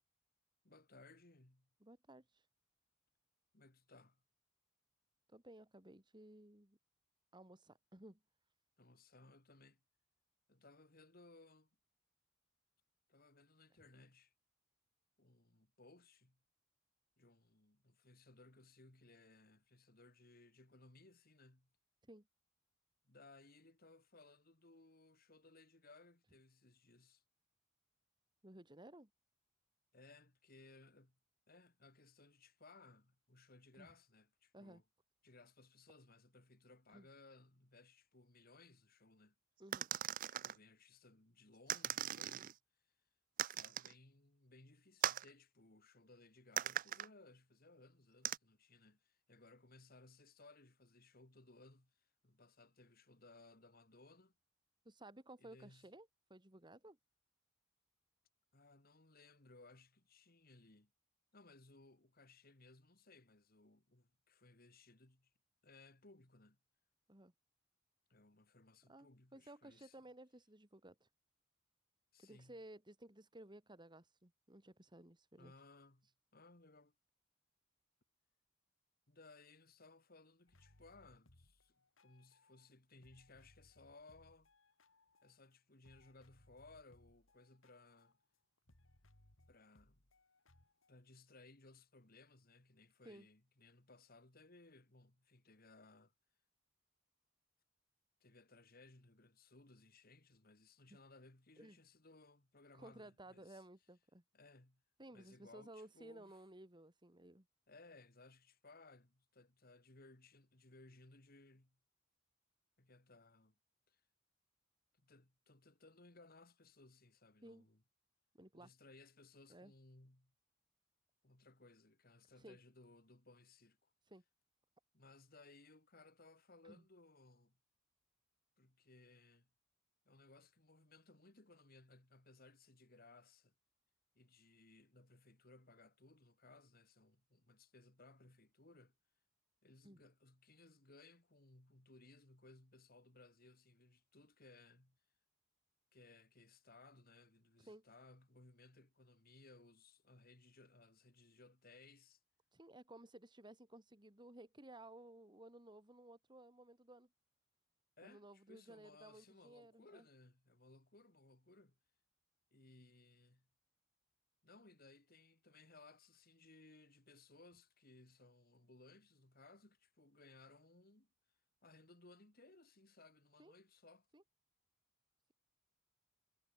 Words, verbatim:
Boa tarde. Boa tarde. Como é que tu tá? Tô bem, eu acabei de almoçar. Almoçar, eu também. Eu tava vendo, tava vendo na internet um post de um influenciador que eu sigo, que ele é influenciador de, de economia, assim, né? Sim. Daí ele tava falando do show da Lady Gaga que teve esses dias. No Rio de Janeiro? É, porque é a questão de tipo, ah, o show é de graça, né? Aham. Tipo, de graça para as pessoas, mas a prefeitura paga, investe tipo milhões no show, né? Uhum. Tipo, vem artista de longe, coisa. Tá bem, bem difícil de ter, tipo, o show da Lady Gaga fazia, acho que fazia anos, anos que não tinha, né? E agora começaram essa história de fazer show todo ano. Ano passado teve o show da, da Madonna, Tu sabe qual e foi o cachê? desse... Foi divulgado? Ah, não lembro, eu acho que tinha ali. Não, mas o, o cachê mesmo, não sei, mas o, o que foi investido é público, né? Aham. É uma informação Ah, pública, pois acho é, que o foi cachê isso. também deve ter sido divulgado. Porque tem que Sim. ser, eles têm que descrever cada gasto. Não tinha pensado nisso, verdade. Ah, ah, legal. Daí eles estavam falando que, tipo, ah, como se fosse. Tem gente que acha que é só. É só, tipo, dinheiro jogado fora ou coisa pra. pra. pra distrair de outros problemas, né? Que nem Sim. foi. Que nem ano passado teve. Bom, enfim, teve a. Teve a tragédia no Rio Grande do Sul das enchentes, mas isso não tinha nada a ver porque já tinha sido programado, né? Contratado é Mas. muito tempo. é. É. Sim, mas Mas as pessoas igual, tipo. alucinam num nível, assim, meio. É, eles acham que, tipo, ah, tá, tá divertindo, divergindo de. Aqui tá. Estão tentando enganar as pessoas, assim, sabe? Sim, Não manipular. distrair as pessoas É, com outra coisa, que é uma sim, estratégia do, do pão e circo. sim. Mas daí o cara tava falando, porque é um negócio que movimenta muito a economia, a- apesar de ser de graça e de da prefeitura pagar tudo, no caso, né? Ser um- uma despesa para a prefeitura. Eles, Hum. ga- o que eles ganham com, com turismo e coisa do pessoal do Brasil, assim, vindo de tudo que é, que é, que é estado, né? Vindo Sim. visitar, que movimenta a economia, os, a rede de, as redes de hotéis. Sim, é como se eles tivessem conseguido recriar o, o ano novo num outro an- momento do ano. O ano É, novo do tipo, Rio de isso é Janeiro dá uma, assim, muito uma dinheiro. loucura, É, né? É uma loucura, uma loucura. E. Não, e daí tem também relatos, assim, de, de pessoas que são ambulantes, no caso, que, tipo, ganharam a renda do ano inteiro, assim, sabe? Numa sim, noite só. sim.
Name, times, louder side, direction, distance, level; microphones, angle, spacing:
voice 1, 0.6-1.7 3.5-4.2 8.8-9.8 10.5-11.7 13.1-14.3 15.2-16.4 17.2-21.7 23.0-27.2 29.9-31.2 31.5-34.8 35.2-39.3 40.3-42.6 43.4-54.3 55.4-55.9 58.5-60.9 61.3-65.3 65.6-66.6 68.1-70.0 72.1-72.6 75.4-76.9 79.1-84.5 85.2-88.2 89.5-90.0 90.9-96.1 98.2-103.6 104.3-104.8 105.1-106.4 107.7-111.8 112.8-113.5 113.9-114.0 114.9-117.8 118.5-120.3 121.2-123.9 124.9-127.6 128.6-129.5 130.1-133.5 134.2-138.9 139.6-145.0 145.9-152.2 158.0-161.8 162.5-163.5 164.4-171.1 171.6-174.1, left 3 dB, 50° left, 2.2 m, -63 dB
voice 2, 1.8-2.4 5.3-6.8 7.3-8.2 22.0-22.3 28.4-29.1 33.8-33.9 34.5-34.8 36.9-37.1 39.6-39.9 54.8-57.0 67.1-67.3 68.9-71.1 72.2-75.5 93.0-93.3 100.9-101.0 101.6-101.8 102.7-104.2 105.0-107.5 117.4-117.7 118.3-118.7 119.5-119.7 122.4-122.6 124.1-124.2 126.6-126.8 139.8-140.0 147.6-147.8 152.5-157.1 158.0-160.1 173.4-173.5 174.1-174.2, right 1 dB, 25° right, 2.7 m, -57 dB
sound 1, 39.7-40.6 41.7-42.5 43.4-43.9 45.0-45.3 46.6-47.1 48.3-48.4, right 11 dB, 45° right, 0.4 m, -39 dB
sound 2, 80.5-82.7 83.0-85.5 85.8-91.0, left 1 dB, 80° left, 3.2 m, -70 dB
head